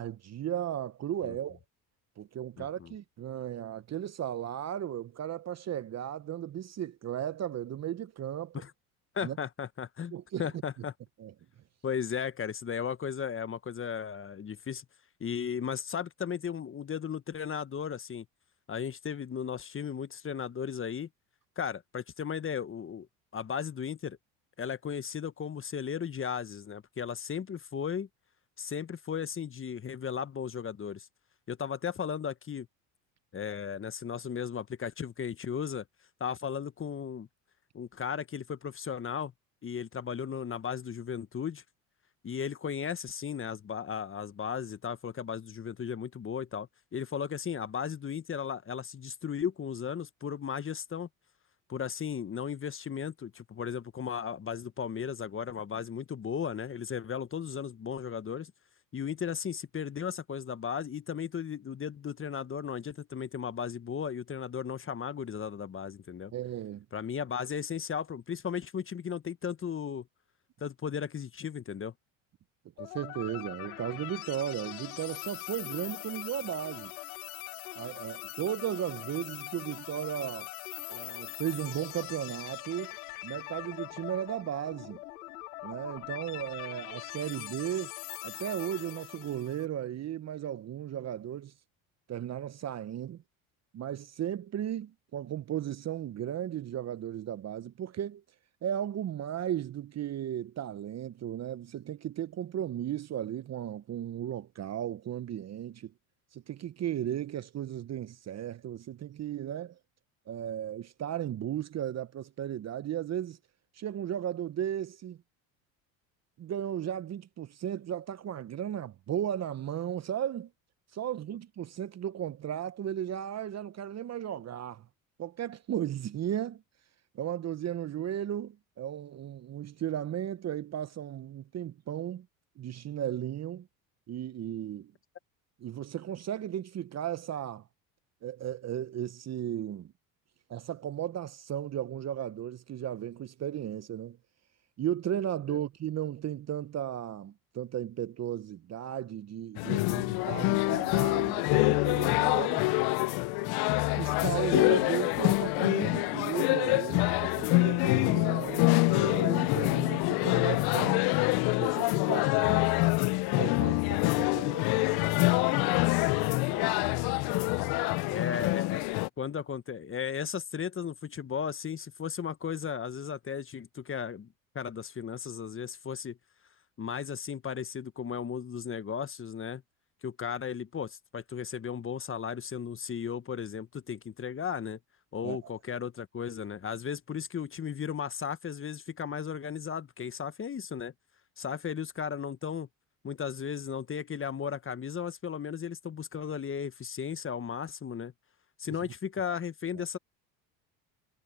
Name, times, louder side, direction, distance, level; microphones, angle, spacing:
voice 1, 0.0-1.6 2.2-8.6 9.2-9.4 10.1-10.5 11.2-11.3 66.3-66.8 72.8-76.9 77.7-80.5 80.9-82.9 83.2-85.0 85.6-87.9 88.2-91.5 92.1-93.2 93.7-98.2 98.6-105.9 106.3-109.8 110.3-113.4 113.7-115.2 116.4-120.5 120.9-124.8 125.2-126.6 127.1-132.3 132.6-133.7 134.1-134.9 135.6-137.6 138.2-139.9 140.5-144.2 144.8-152.6 153.9-161.0 161.6-162.7 163.3-165.5 185.2-185.4 199.2-199.4 199.7-199.8, right 10 dB, 40° right, 1.0 m, -35 dB
voice 2, 2.6-2.9 8.5-8.7 9.1-10.9 11.8-14.8 15.2-18.2 18.7-21.1 21.6-23.1 23.3-24.2 24.6-28.1 28.6-31.1 31.5-32.7 33.3-35.8 36.2-37.3 37.7-39.3 39.6-41.6 42.2-51.1 51.7-58.5 58.9-66.3 66.9-70.1 70.6-71.9 145.5-145.6 166.5-166.7 167.0-167.5 168.1-174.3 174.5-176.2 176.8-179.6 180.0-184.8 185.1-190.9 191.4-192.7 193.0-198.1 198.6-200.0, left 7 dB, 30° left, 1.3 m, -35 dB
sound 1, 72.8-89.7, left 18 dB, 90° left, 1.3 m, -42 dB
sound 2, 149.6-169.1, left 24 dB, 65° left, 0.7 m, -26 dB
hypercardioid pair, 80°, 41 cm